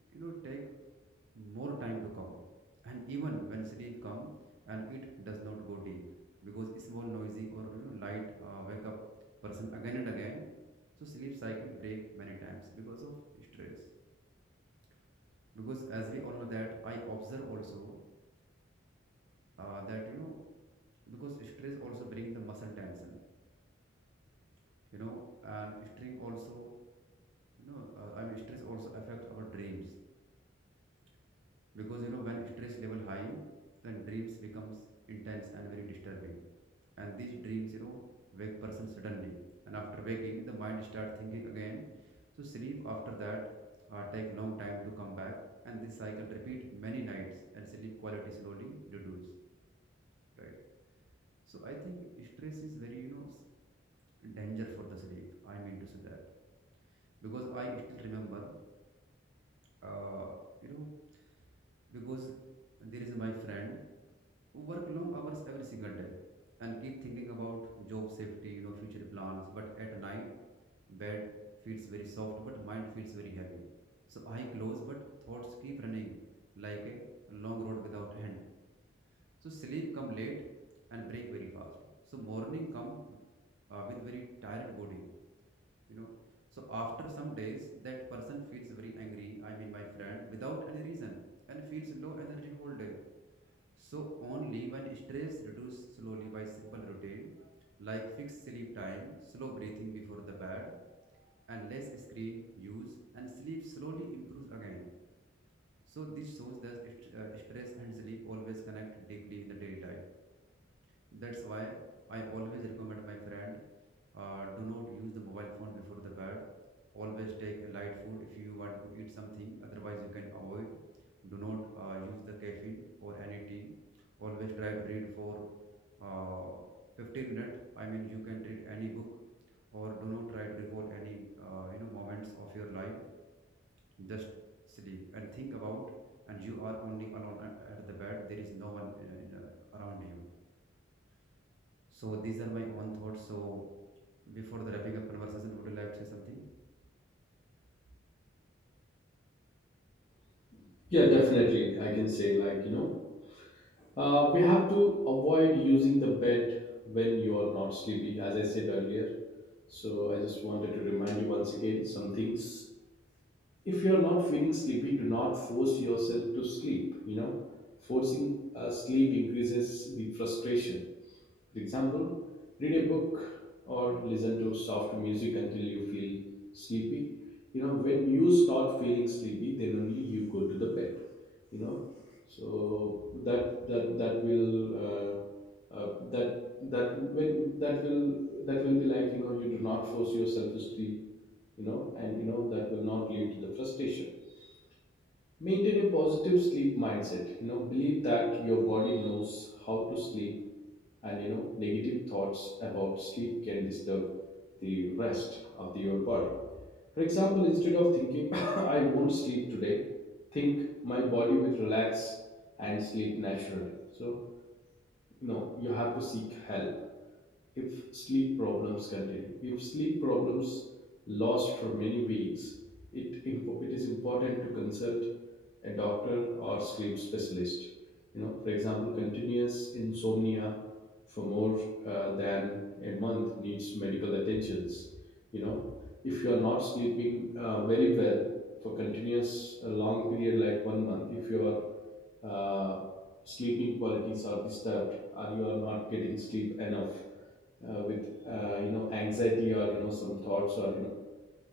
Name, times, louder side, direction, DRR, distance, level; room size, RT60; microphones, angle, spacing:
voice 1, 0.1-0.6 1.3-2.4 2.8-4.3 4.7-6.0 6.4-9.0 9.4-10.4 11.0-13.8 15.5-18.0 19.6-20.4 21.1-23.2 24.9-26.7 27.6-29.9 31.7-33.4 33.8-36.4 37.0-38.0 38.3-39.4 39.7-41.8 42.4-43.5 43.9-45.4 45.6-49.2 50.4-50.5 51.5-53.4 54.2-56.2 57.2-58.6 59.8-60.9 61.9-62.4 62.8-63.8 64.5-66.1 66.6-70.3 70.9-71.3 71.6-73.6 74.1-76.2 76.6-77.0 77.3-78.4 79.4-80.4 80.9-81.8 82.1-83.2 83.7-85.1 85.9-86.1 86.5-91.2 91.5-93.0 93.8-97.5 97.8-100.8 101.2-104.9 105.9-110.0 111.1-111.8 112.1-113.6 114.1-116.4 116.9-120.7 121.2-123.7 124.2-125.4 126.0-126.7 127.0-129.1 129.7-133.0 134.0-134.2 134.7-135.8 136.3-140.2 141.9-143.6 144.3-146.4, right 2 dB, 70° right, 1 dB, 0.4 m, -42 dB
voice 2, 150.9-152.9 153.3-153.5 153.8-156.6 156.9-159.1 159.7-162.6 163.7-167.3 167.8-170.8 171.5-172.1 172.6-173.4 173.7-176.2 176.5-177.0 177.5-180.9 181.5-181.8 182.4-185.2 185.7-186.3 186.6-190.9 191.6-194.0 194.3-194.5 195.4-200.4 201.0-204.1 204.6-206.3 207.0-209.8 210.3-212.1 212.6-213.7 214.0-214.2 215.2-216.7 217.6-220.6 221.1-222.5 222.9-225.1 225.6-227.7 228.1-230.5 231.2-234.8 235.3-235.6 236.0-238.2 238.6-241.6 242.2-242.8 243.3-244.9 245.1-247.0 247.6-250.9, equal, 30° left, -5 dB, 0.4 m, -31 dB
3.2 x 2.7 x 2.3 m, 1.2 s
head